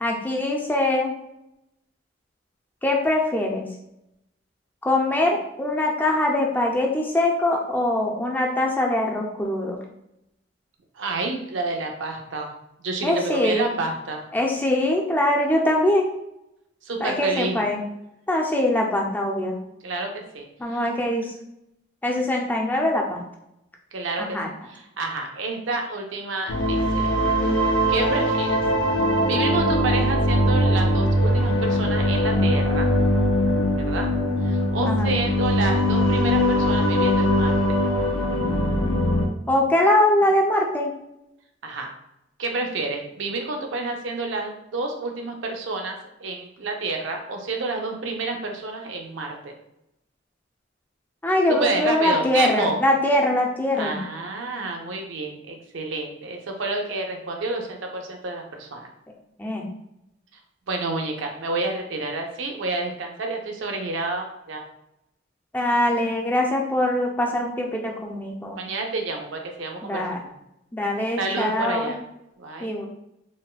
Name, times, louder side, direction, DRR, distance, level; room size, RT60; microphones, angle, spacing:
voice 1, 0.0-1.1 2.8-3.7 4.8-9.8 13.0-13.7 14.3-16.1 17.0-17.8 18.3-19.5 20.6-21.3 22.0-23.2 24.2-24.5 34.9-35.1 39.5-40.9 51.2-54.0 59.4-59.6 65.5-68.6 69.8-70.2 70.7-71.9 72.6-72.9, left 1 dB, 10° left, 0 dB, 0.4 m, -22 dB
voice 2, 11.0-12.5 12.8-14.2 16.9-17.6 19.8-20.9 23.9-24.4 24.7-27.1 27.9-28.6 29.3-32.9 33.8-34.1 34.4-37.8 41.6-41.9 42.4-49.5 51.5-52.8 53.7-58.9 60.7-64.6 68.5-70.4 71.2-72.0 72.4-72.7, right 3 dB, 85° right, 3 dB, 0.5 m, -29 dB
sound 1, 26.5-39.3, equal, 75° left, 0.6 m, -21 dB
4.0 x 2.1 x 2.3 m, 0.85 s
head